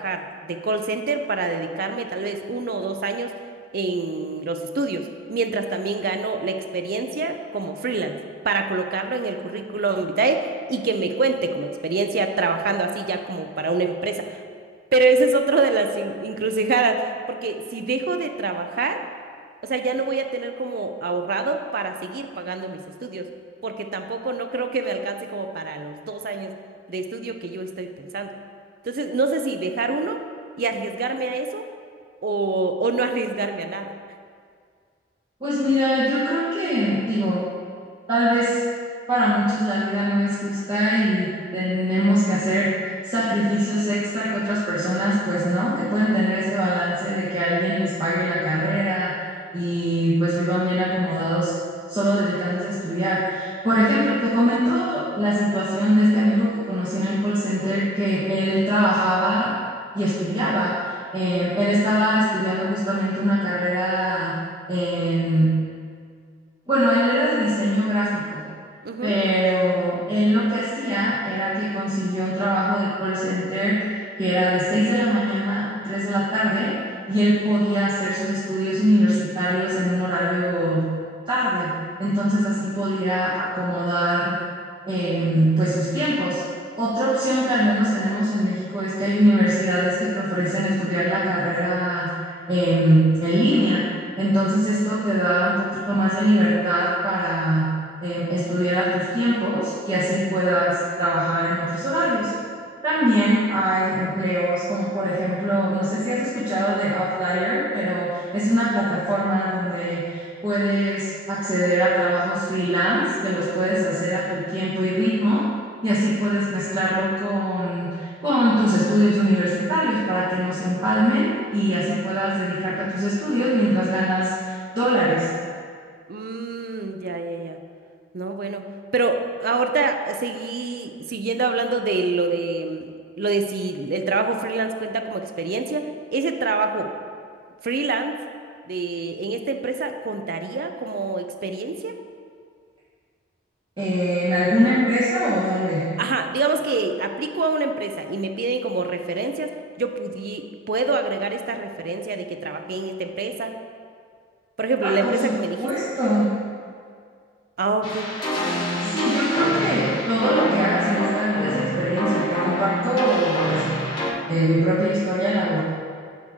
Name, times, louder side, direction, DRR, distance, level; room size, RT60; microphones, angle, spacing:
voice 1, 0.0-3.3 3.7-8.2 8.4-14.4 14.9-17.0 17.3-19.0 19.6-23.3 23.6-26.5 26.9-28.3 28.8-30.2 30.6-31.7 32.2-33.9 68.8-69.1 126.1-127.6 128.1-132.9 133.2-136.9 137.6-138.1 138.7-141.9 146.0-149.5 149.8-153.5 154.6-155.6 157.6-158.1, right 3 dB, 55° right, 7 dB, 0.5 m, -25 dB
voice 2, 35.4-37.4 38.1-38.6 39.1-49.1 49.5-51.5 51.9-59.5 59.9-64.3 64.7-65.5 66.7-68.4 69.0-76.7 77.1-80.8 81.3-81.7 82.0-84.3 84.9-86.4 86.8-93.9 94.2-97.7 98.0-102.3 102.8-115.4 115.8-125.3 143.8-145.9 154.8-155.3 155.6-156.3 158.8-163.6 164.3-165.6, equal, 30° right, -9 dB, 1.4 m, -22 dB
sound 1, 157.8-164.1, equal, 25° left, 1.2 m, -26 dB
8.9 x 6.4 x 3.6 m, 2.1 s
head